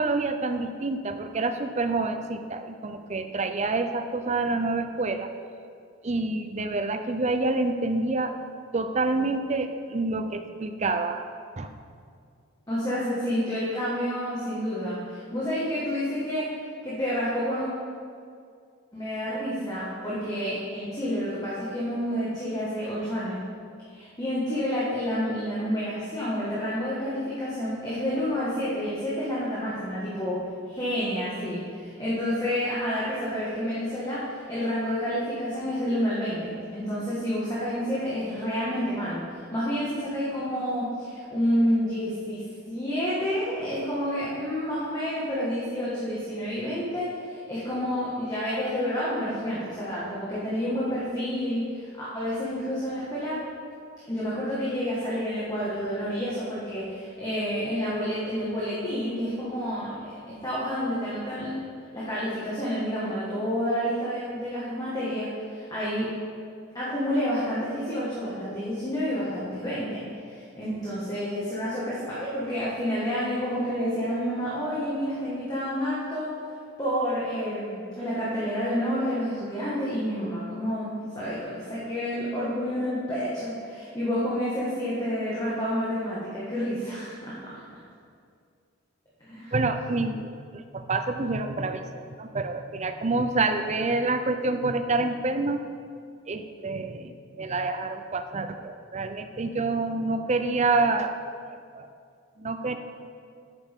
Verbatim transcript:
tecnología tan distinta, porque era súper jovencita y como que traía esas cosas de la nueva escuela, y de verdad que yo a ella le entendía totalmente lo que explicaba. O sea, se sintió el cambio sin duda. Vos sabés que tú dices que, que te rascó, bueno, me da risa, porque en Chile, lo que pasa es que yo me mudé en Chile hace ocho años, y en Chile la, la, la numeración, el rango de calificación es del uno al siete, y el siete es la nota máxima, tipo genia, así. Entonces, a la que sabes que en Venezuela el rango de calificación es del uno al veinte. Entonces, si vos sacas el siete, es realmente malo. Más bien, si sacas como un diecisiete, es como que mm, más o menos, pero dieciocho, diecinueve y veinte es como ya eres regular, pero es bueno, o sea, como que tenés un buen perfil. A veces, incluso en la escuela, yo me acuerdo que llegué a salir en el cuadro de honor y eso, porque eh, en, la bolet, en el boletín, que es como esta hoja donde te anotan las calificaciones, digamos, toda la lista de, de las materias, ahí acumulé bastantes dieciocho, bastantes diecinueve y bastantes veinte. Entonces, es una sorpresa para mí, porque al final de año como que le decían a mi mamá, oye, mira, está invitada a un acto por eh, la cartelera de honor de los estudiantes, y mi mamá como, ¿sabes? Saqué el orgullo en el pecho. Y vos con ese siete raspado matemática, qué risa. Bueno, mi, mis papás se pusieron bravísimos, ¿no? Pero mira cómo salvé la cuestión por estar enferma, este, me la dejaron pasar. Realmente yo no quería, no quería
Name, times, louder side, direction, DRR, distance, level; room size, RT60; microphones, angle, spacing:
voice 1, 0.0-5.3 6.0-8.4 8.7-11.2 11.6-11.7 89.5-95.6 96.3-101.1 101.7-101.9 102.4-102.8, right 3 dB, 30° right, 7 dB, 0.5 m, -27 dB
voice 2, 12.7-16.5 16.8-17.7 18.9-23.4 23.9-53.4 54.1-61.6 61.9-66.1 66.7-76.3 76.8-87.7 89.2-89.5, equal, 15° left, -9 dB, 1.6 m, -29 dB
11.0 x 9.0 x 3.6 m, 2.3 s
head